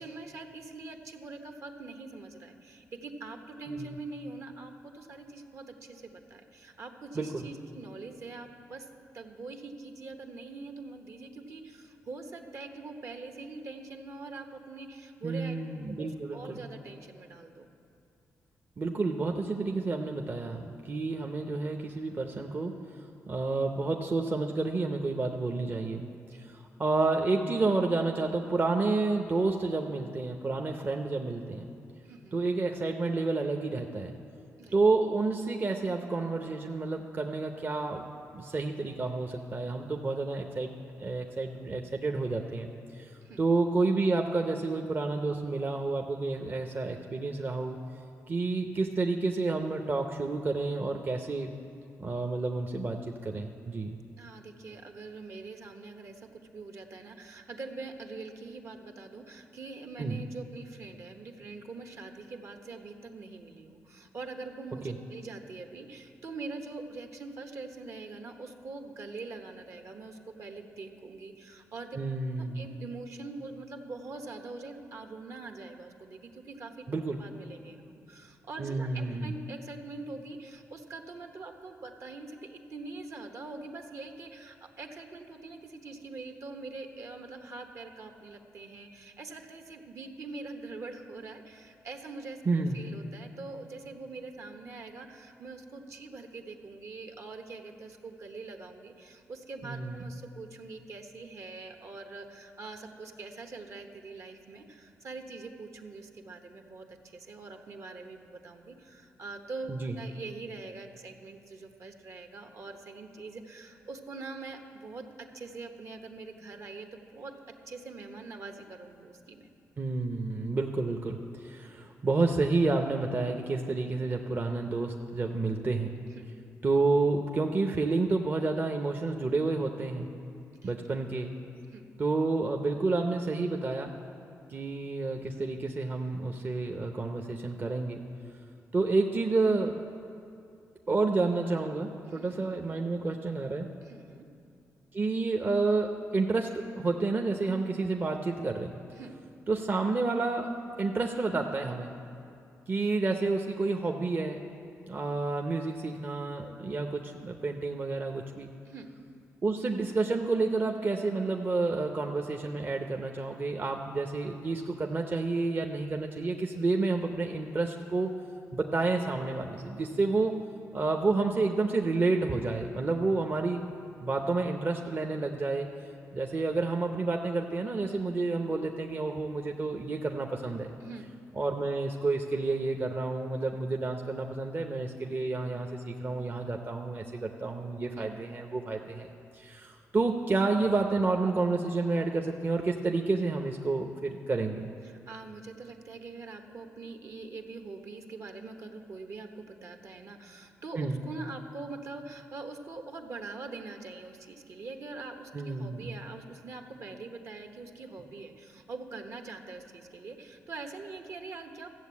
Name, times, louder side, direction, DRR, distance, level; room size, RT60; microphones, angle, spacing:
voice 1, 0.0-8.9 9.1-15.5 16.0-17.7 26.3-26.4 32.1-32.4 34.6-34.8 43.2-43.4 54.2-72.0 72.4-76.8 77.2-92.4 92.7-117.3 117.7-119.5 126.1-126.3 130.5-130.7 131.7-131.8 142.1-142.5 143.8-144.3 148.9-149.2 158.6-158.9 180.8-181.1 187.9-188.1 194.8-211.7, right 3 dB, 60° right, 5 dB, 1.1 m, -43 dB
voice 2, 7.1-7.5 15.2-16.6 18.8-22.7 23.3-26.1 26.4-31.7 32.3-34.1 34.7-38.1 38.3-40.7 41.0-43.1 43.4-47.8 48.3-51.5 52.0-54.0 60.0-60.2 64.8-65.0 72.0-72.7 76.9-77.2 78.6-79.3 92.5-92.8 99.6-100.1 109.7-110.0 119.8-125.9 126.6-130.1 130.6-131.3 132.0-133.9 134.5-138.0 138.7-139.7 140.9-143.7 144.9-148.8 149.5-150.5 150.8-151.9 152.7-154.4 154.9-158.5 159.4-168.1 168.5-170.3 170.7-173.6 174.0-175.7 176.1-180.7 181.4-189.1 189.3-194.8 200.8-201.0 205.3-205.9, right 3 dB, 35° right, 3 dB, 0.7 m, -30 dB
14.0 x 6.9 x 8.3 m, 2.5 s
cardioid pair, 85°, 6 cm